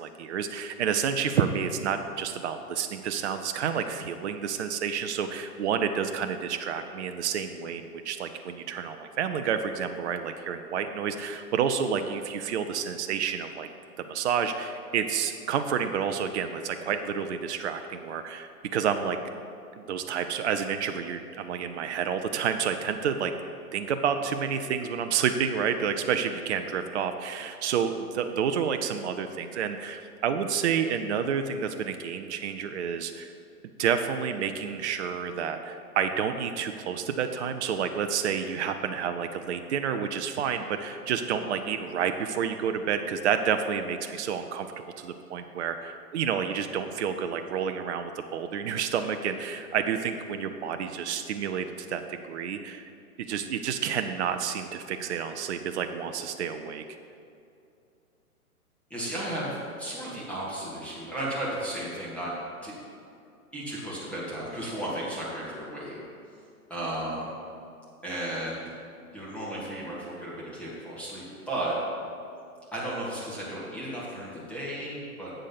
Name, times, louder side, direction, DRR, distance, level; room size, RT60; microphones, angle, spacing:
voice 1, 0.0-13.7 14.0-19.3 19.8-23.3 23.7-33.3 33.8-52.9 53.2-56.8, right 7 dB, 50° right, 7 dB, 0.6 m, -29 dB
voice 2, 58.9-62.3 62.6-62.7 63.5-66.0 66.7-67.3 68.0-68.7 69.1-71.7 72.7-75.3, right 1 dB, 5° left, -8 dB, 2.1 m, -34 dB
11.0 x 7.8 x 4.1 m, 2.6 s
figure-of-eight pair, 125°, 45 cm